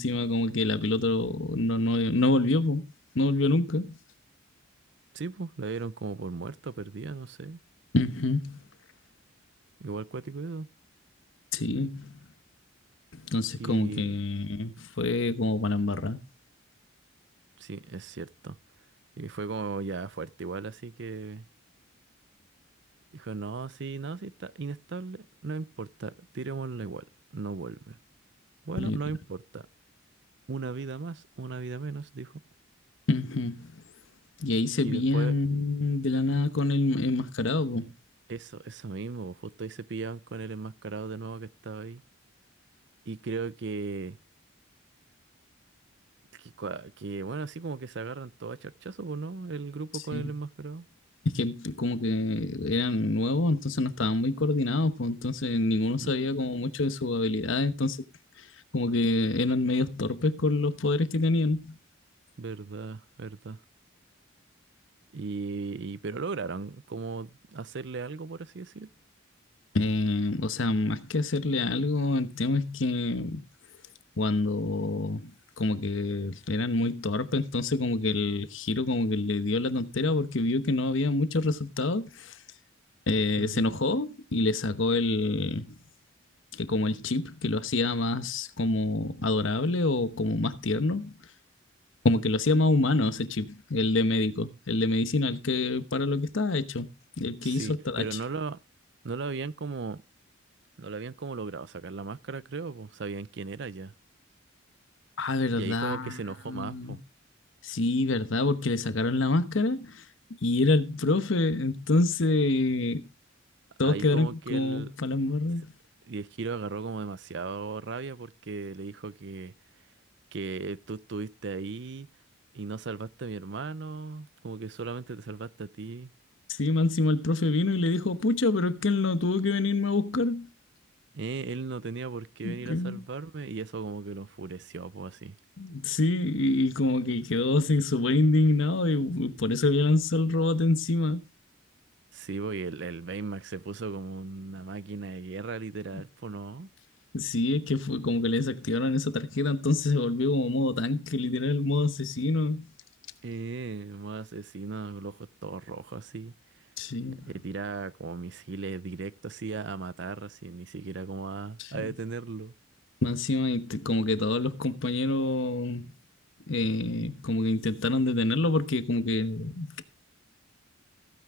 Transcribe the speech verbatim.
encima como que la piloto no, no, no volvió, po. No volvió nunca. Sí, pues, la dieron como por muerta, perdida, no sé. Uh-huh. Igual cuático eso. Sí. Entonces y... como que fue como para embarrar. Sí, es cierto. Y fue como ya fuerte igual, así que... Dijo, no, sí, no, si está inestable, no importa, tirémosla igual, no vuelve. Bueno, sí. No importa. Una vida más, una vida menos, dijo. Uh-huh. Y ahí se y pillan después... de la nada con el enmascarado, po. Eso, eso mismo, justo ahí se pillaban con el enmascarado de nuevo que estaba ahí. Y creo que... Que, que bueno, así como que se agarran todo a charchazo, ¿no? El grupo sí. Con el enmascarado. Es que como que eran nuevos, entonces no estaban muy coordinados, pues entonces ninguno sabía como mucho de sus habilidades, entonces como que eran medios torpes con los poderes que tenían. Verdad, verdad. Y, y pero lograron como hacerle algo, por así decir. Eh, o sea, más que hacerle algo, el tema es que cuando como que eran muy torpes, entonces como que el Hiro como que le dio la tontera porque vio que no había muchos resultados, eh, se enojó y le sacó el que como el chip que lo hacía más como adorable o como más tierno, como que lo hacía más humano ese chip, el de médico, el de medicina, el que para lo que estaba hecho, el que sí, hizo el Tadachi. Pero no lo, no lo habían como no lo habían como logrado sacar la máscara, creo, pues sabían quién era ya. Ah, verdad. Y ahí como que se enojó más, po. Sí, verdad, porque le sacaron la máscara y era el profe, entonces todos ahí quedaron como, como el... para las morras. Y el Hiro agarró como demasiado rabia porque le dijo que, que tú estuviste ahí y no salvaste a mi hermano, como que solamente te salvaste a ti. Sí, más encima el profe vino y le dijo, pucha, pero es que él no tuvo que venirme a buscar. Eh, él no tenía por qué venir a salvarme y eso como que lo enfureció, pues así. Sí, y como que quedó así súper indignado y por eso le lanzó el robot encima. Sí, pues y el, el Baymax se puso como una máquina de guerra literal, pues no. Sí, es que fue como que le desactivaron esa tarjeta, entonces se volvió como modo tanque, literal, modo asesino. Eh, modo asesino, con los ojos todos rojos así. Sí. Que tira como misiles directos así a, a matar, así, ni siquiera como a, sí. a detenerlo. Encima, como que todos los compañeros eh, como que intentaron detenerlo porque como que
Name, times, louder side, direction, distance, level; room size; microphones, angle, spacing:
voice 1, 0.0-2.8 3.1-4.0 7.9-8.6 11.5-12.1 13.1-16.2 28.8-29.0 33.1-33.8 34.4-37.9 49.9-50.3 51.2-58.0 58.4-58.5 58.7-61.8 69.7-73.4 74.2-75.3 75.6-82.4 83.1-85.7 86.5-91.1 92.0-96.9 97.2-98.2 105.2-106.2 106.5-107.0 107.6-110.0 110.4-113.0 113.8-115.7 126.5-130.5 132.4-133.0 135.6-141.2 147.1-152.7 156.8-157.3 161.6-161.9 163.0-165.9 166.5-169.8, left 2 dB, 75° left, 1.0 m, -26 dB
voice 2, 5.1-7.6 9.8-10.7 13.6-14.1 17.6-18.6 19.2-21.5 23.1-27.0 27.3-28.0 28.6-29.7 30.5-32.3 34.8-35.3 38.3-42.0 43.1-44.2 46.3-50.9 56.0-56.1 62.4-63.6 65.1-68.9 83.4-83.7 97.4-98.6 99.0-100.0 100.8-103.9 105.5-107.0 113.8-114.9 116.0-119.5 120.3-122.1 122.5-126.1 131.1-135.4 142.1-146.7 153.2-156.3 157.2-162.6, right 4 dB, 60° right, 0.5 m, -37 dB
15.0 x 9.2 x 3.6 m
head